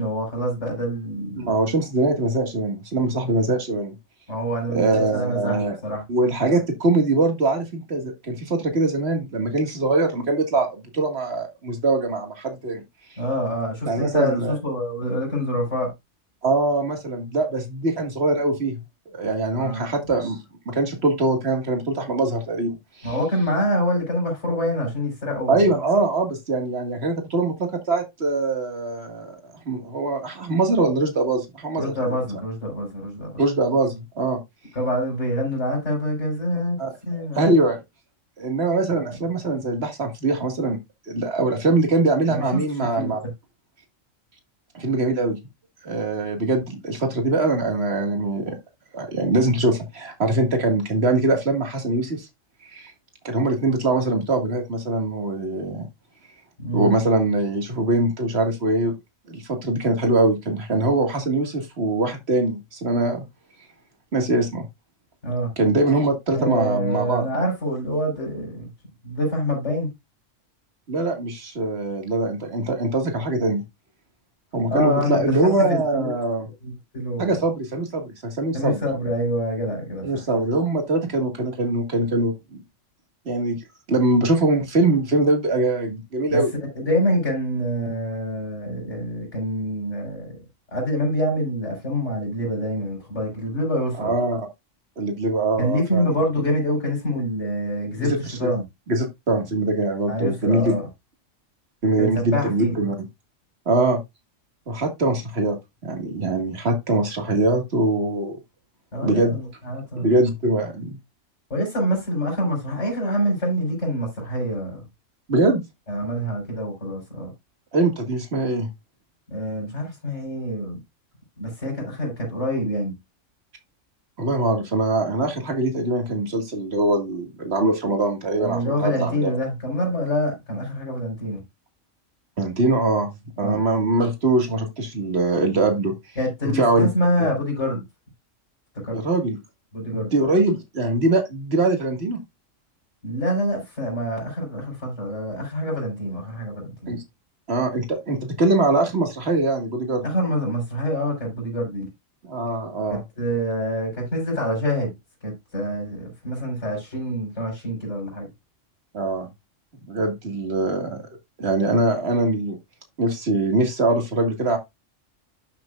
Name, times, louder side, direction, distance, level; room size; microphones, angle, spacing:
voice 1, 0.0-1.5 4.3-6.0 13.2-15.9 19.6-19.8 23.0-25.7 31.8-33.3 34.7-36.8 37.1-37.5 42.3-43.1 56.6-56.9 65.2-65.5 66.3-68.7 69.0-69.9 74.7-76.1 76.6-77.4 78.5-80.2 86.3-86.4 86.7-90.4 90.7-94.1 95.6-98.6 100.1-100.9 102.0-102.8 108.9-110.1 111.5-114.8 115.9-117.3 119.3-120.8 121.4-122.9 128.4-131.4 133.4-133.6 136.2-137.8 138.7-139.0 139.7-140.3 143.0-146.9 150.0-151.9 152.9-154.9 155.2-158.3, equal, 65° left, 4.6 m, -26 dB
voice 2, 1.4-3.9 4.7-5.8 6.1-12.8 13.9-14.5 16.4-18.7 19.1-23.1 25.5-29.4 29.7-32.2 33.4-34.4 36.8-36.9 37.4-37.8 38.4-40.8 41.1-43.2 44.7-45.4 45.8-48.6 48.9-52.3 52.7-52.9 53.2-55.9 56.7-59.0 59.3-63.2 64.1-64.6 65.6-67.3 70.9-73.6 74.5-76.5 77.2-78.8 80.0-82.6 83.3-83.6 83.9-86.5 94.0-94.5 95.0-96.1 98.0-98.5 98.9-100.8 101.8-103.0 103.7-104.0 104.7-105.6 105.8-108.4 109.0-109.3 110.0-111.0 115.3-115.6 117.7-118.7 124.2-129.3 132.4-133.1 133.4-135.9 136.5-136.9 137.2-137.3 138.9-139.4 139.9-142.2 146.9-147.0 147.5-150.0 152.2-153.0 158.9-159.3 159.9-161.0 161.4-162.6 163.0-164.6, right 2 dB, 55° right, 2.3 m, -22 dB
11.5 x 6.2 x 2.5 m
omnidirectional pair, 1.3 m